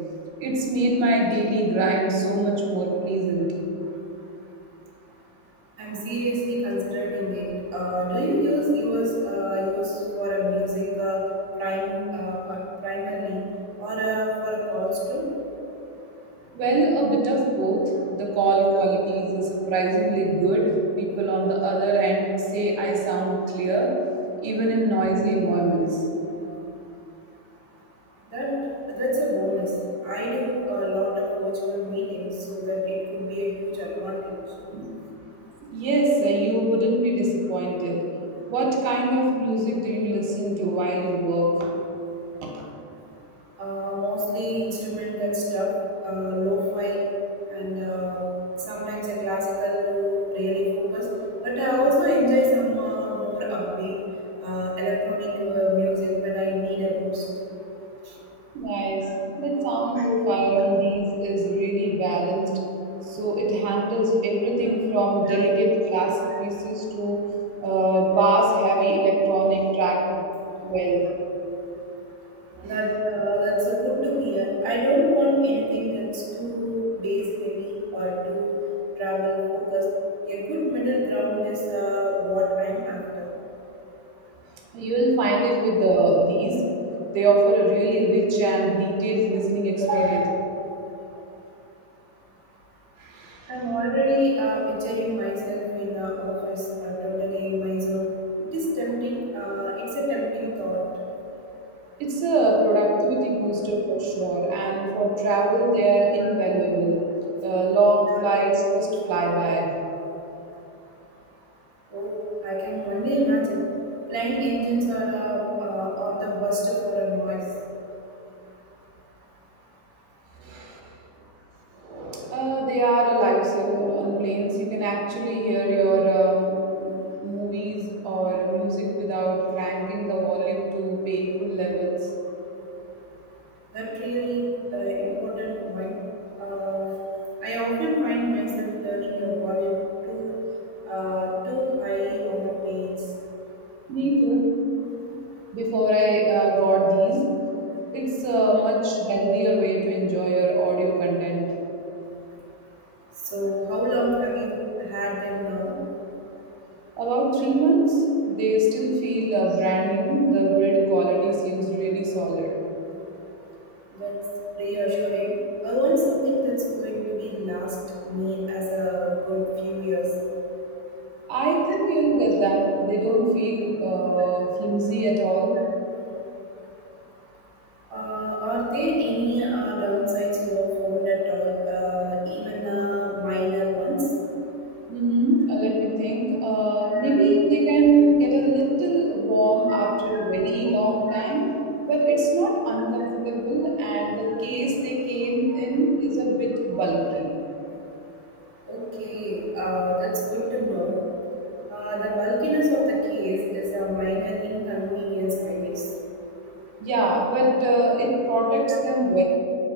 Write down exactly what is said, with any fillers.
It's made my daily grind so much more pleasant. I'm seriously considering it. Uh, do you use yours uh, yours for a music uh, prime uh, pri- primarily or uh, for calls too? Well, a bit of both. The call quality is surprisingly good. People on the other end say I sound clear, even in noisy environments. That that's a bonus. I do a lot of virtual meetings, so that it could be a huge advantage. Yes, uh, you wouldn't be disappointed. What kind of music do you listen to while you work? Uh, mostly instrumental stuff, uh, lo-fi, and uh, sometimes a classical to really focus. But I also enjoy some uh, more upbeat uh, electronic uh, music when I need a boost. Nice. The sound profile on these is really balanced, so it handles everything from delicate classic pieces to uh, bass heavy electronic track well. That uh, that's a good to hear. I don't want anything that's too bass heavy or too travel focused. A good middle ground is uh, what I'm after. You will find it with the, these. They offer a really rich and detailed listening experience. I'm already uh, picturing myself in the office, uh, totally in my zone. It is tempting. Uh, it's a tempting thought. It's a productivity booster for sure, and for travel, they are invaluable. Uh, long flights just fly by. Oh, I can only imagine. Plane engines are uh, uh, are the worst for a noise. Uh, they are a lifesaver on planes. You can actually hear your um, movies or music without cranking the volume to painful levels. That really uh, important point. Uh, I often find myself turning the volume too uh, too high on the planes. Me too. Before I uh, got these, it's a much healthier way to enjoy your audio content. So, how long have you had them now? About three months, they still feel uh, brand new. The build quality seems really solid. That's reassuring. I want something that's going to be last me as a good few years. I think you'll get that. They don't feel uh, flimsy at all. Uh, are there any uh, downsides you have found at all, uh, even uh, minor ones? Mm-hmm. Uh, let me think. Uh, maybe they can get a little warm after a very long time, but it's not uncomfortable, and the case they came in is a bit bulky. Okay, uh, that's good to know. Uh, the bulkiness of the case is a minor inconvenience, I guess. Yeah, but uh, it protects them well.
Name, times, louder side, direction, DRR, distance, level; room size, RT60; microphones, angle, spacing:
voice 1, 0.4-3.5 16.5-17.8 18.1-20.7 21.0-24.0 24.4-26.0 34.7-34.9 35.7-38.0 38.5-41.7 42.4-42.6 58.5-59.1 59.4-62.6 63.1-67.2 67.6-70.2 70.6-71.1 72.5-72.8 84.7-86.7 87.1-90.2 93.0-93.5 102.0-107.0 107.4-109.7 120.4-120.8 121.8-132.0 143.9-144.5 145.5-147.4 147.9-151.5 157.0-162.5 171.3-175.6 184.9-191.5 191.9-197.3 206.8-209.2, right 2 dB, 90° right, -1 dB, 2.3 m, -22 dB
voice 2, 5.8-7.5 7.7-11.2 11.6-13.4 13.8-15.2 28.3-28.5 28.9-29.7 30.0-34.3 43.6-45.7 46.0-47.0 47.5-48.2 48.7-51.0 51.4-53.9 54.4-57.2 60.0-60.1 72.6-78.5 79.0-79.8 80.3-83.3 89.8-90.2 93.5-98.1 98.5-100.8 111.9-112.1 112.4-113.6 114.1-117.4 133.7-134.4 134.7-135.9 136.4-136.9 137.4-139.8 140.1-140.3 140.9-142.9 153.3-154.5 154.8-155.7 164.0-164.1 164.6-165.2 165.6-167.7 168.0-170.0 177.9-184.0 186.9-187.1 189.7-189.8 190.1-190.2 191.1-191.2 198.7-200.9 201.7-202.8 203.1-205.7, equal, 55° right, -5 dB, 2.4 m, -26 dB
7.9 x 3.2 x 5.4 m, 2.9 s
omnidirectional pair, 3.6 m